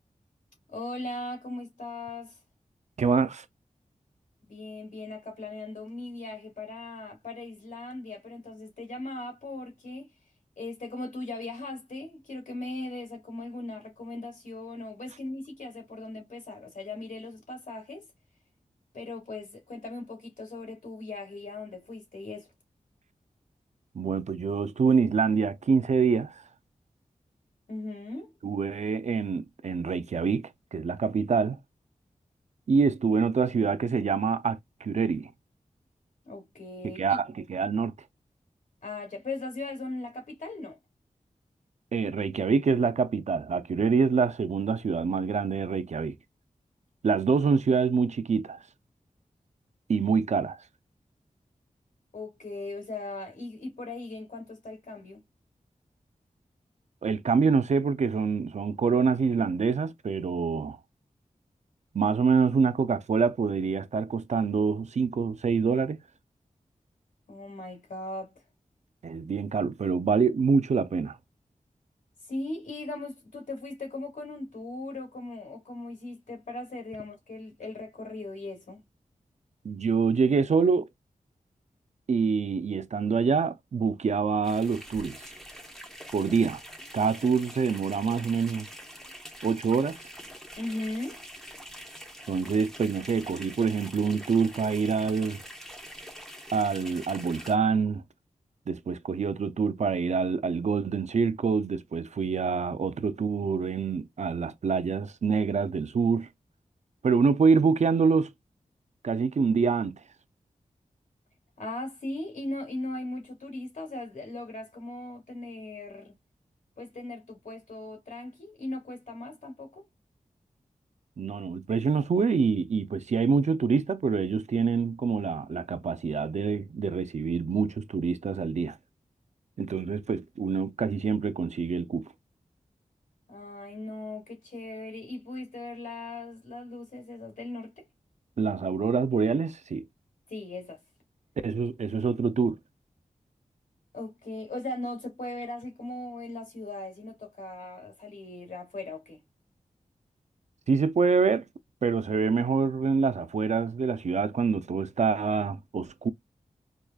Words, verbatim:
Hola, ¿cómo estás? ¿Qué más? Bien, bien, acá planeando mi viaje para, para Islandia, pero entonces te llamaba porque, este, como tú ya viajaste, quiero que me des como alguna recomendación o pues que ni siquiera sé por dónde empezar, o sea, ya miré los pasajes, pero pues cuéntame un poquito sobre tu viaje y a dónde fuiste y eso. Bueno, pues yo estuve en Islandia quince días. Ujú. Estuve en, en Reykjavik, que es la capital, y estuve en otra ciudad que se llama Akureyri, Ok, que queda, y, que queda al norte. ah, ya, pero esas ciudades son la capital, ¿no? Eh, Reykjavik es la capital, Akureyri es la segunda ciudad más grande de Reykjavik. Las dos son ciudades muy chiquitas y muy caras. Ok, o sea, y, y por ahí, ¿en cuánto está el cambio? El cambio no sé porque son, son coronas islandesas, pero más o menos una Coca-Cola podría estar costando cinco o seis dólares. Oh my God. Es bien caro, pero vale mucho la pena. Sí, y digamos, tú te fuiste como con un tour o como, o como hiciste para hacer, digamos, que el, el recorrido y eso. Yo llegué solo y, y estando allá buqueaba los tours por día. Cada tour se demora más o menos ocho horas. Ujú. Entonces, pues no sé, cogí por ejemplo un tour para ir al, al, al volcán. Después cogí otro tour para ir al, al Golden Circle. Después fui a otro tour en, a las playas negras del sur. Pero uno puede ir buqueándolos casi que un día antes. Ah, sí, y no, y no hay mucho turista, o sea, logras como tener, pues tener tu puesto tranqui y no cuesta más tampoco. No, no, el precio no sube y, y pues sí hay mucho turista, pero ellos tienen como la, la capacidad de, de recibir muchos turistas al día. Entonces, pues uno casi siempre consigue el cupo. Ay, no, qué chévere. ¿Y pudiste ver las, las luces esas del norte? Las auroras boreales, sí, Sí, esas. eso, eso es otro tour. Ok, o sea, no se puede ver así como en las ciudades, sino toca salir afuera, ¿ok? Sí se puede ver, pero se ve mejor en las afueras de la ciudad cuando todo está oscuro.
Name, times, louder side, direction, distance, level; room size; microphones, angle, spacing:
voice 1, 0.7-2.4 4.5-10.1 10.6-18.0 18.9-22.5 27.7-28.3 36.3-37.2 38.8-40.8 52.1-55.2 67.3-68.3 72.3-78.8 90.6-91.2 111.6-116.1 116.8-119.8 133.3-137.8 140.3-140.8 143.9-149.2, left 2 dB, 80° left, 1.8 m, -38 dB
voice 2, 3.0-3.4 23.9-26.3 28.4-31.6 32.7-35.3 36.8-37.9 41.9-46.2 47.0-48.6 49.9-50.6 57.0-60.8 61.9-66.0 69.0-71.2 79.6-80.9 82.1-85.2 86.1-86.6 86.9-88.7 89.4-90.0 92.3-95.4 96.5-98.0 98.7-106.3 107.0-108.3 109.0-110.0 121.2-128.7 129.6-132.1 138.4-139.8 141.4-142.6 150.7-151.4 151.8-156.1, right 5 dB, 60° right, 0.4 m, -26 dB
sound 1, 84.4-97.6, equal, 5° left, 1.0 m, -45 dB
4.7 x 2.2 x 2.3 m
wide cardioid pair, 90°, 13 cm